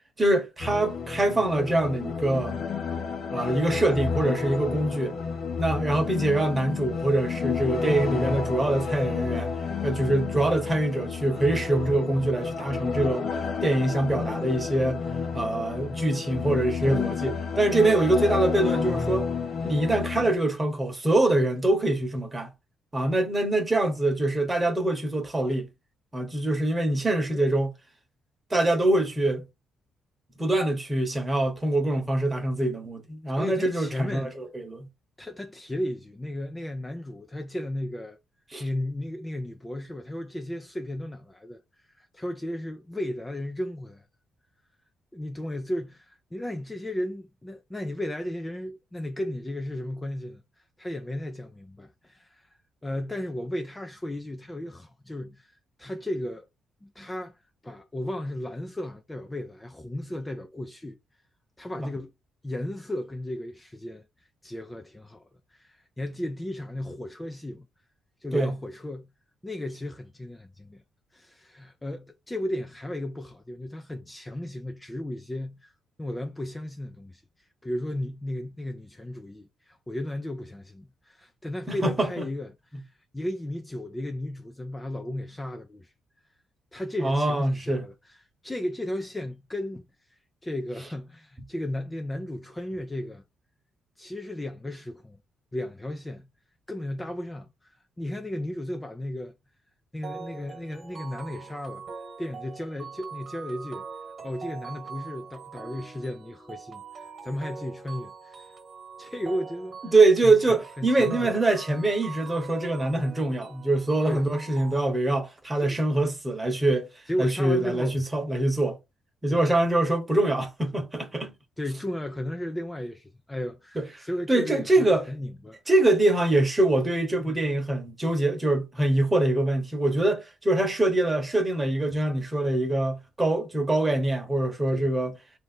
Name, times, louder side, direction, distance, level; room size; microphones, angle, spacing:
voice 1, 0.2-2.6 3.3-5.1 5.6-9.5 9.8-13.3 13.6-15.0 15.3-19.3 19.6-22.5 22.9-25.7 26.1-27.7 28.5-29.4 30.4-34.9 38.5-38.6 61.8-61.9 68.3-68.5 81.7-82.1 87.0-87.8 109.8-116.9 117.2-118.8 119.2-121.3 123.8-123.9 124.3-125.0 125.7-135.1, right 2 dB, 20° right, 1.1 m, -24 dB
sound 1, 0.6-20.4, left 5 dB, 60° left, 0.9 m, -31 dB
voice 2, 33.4-34.4 35.2-38.2 38.6-41.6 42.0-44.0 45.1-52.5 52.8-56.5 56.8-61.0 61.6-62.1 62.4-64.0 64.4-67.7 68.2-69.1 69.4-70.8 71.1-75.7 76.0-77.2 77.6-85.9 86.7-89.8 90.1-93.2 94.0-95.2 95.5-96.3 96.7-99.3 99.9-101.9 102.2-103.9 104.2-108.6 109.0-109.9 110.2-111.3 114.0-114.3 115.6-115.8 117.1-118.0 119.3-119.4 121.6-125.6 134.7-134.9, left 1 dB, 15° left, 0.4 m, -35 dB
sound 2, 100.0-114.8, right 5 dB, 40° right, 1.3 m, -43 dB
3.2 x 2.7 x 4.2 m
cardioid pair, 90°, 0 cm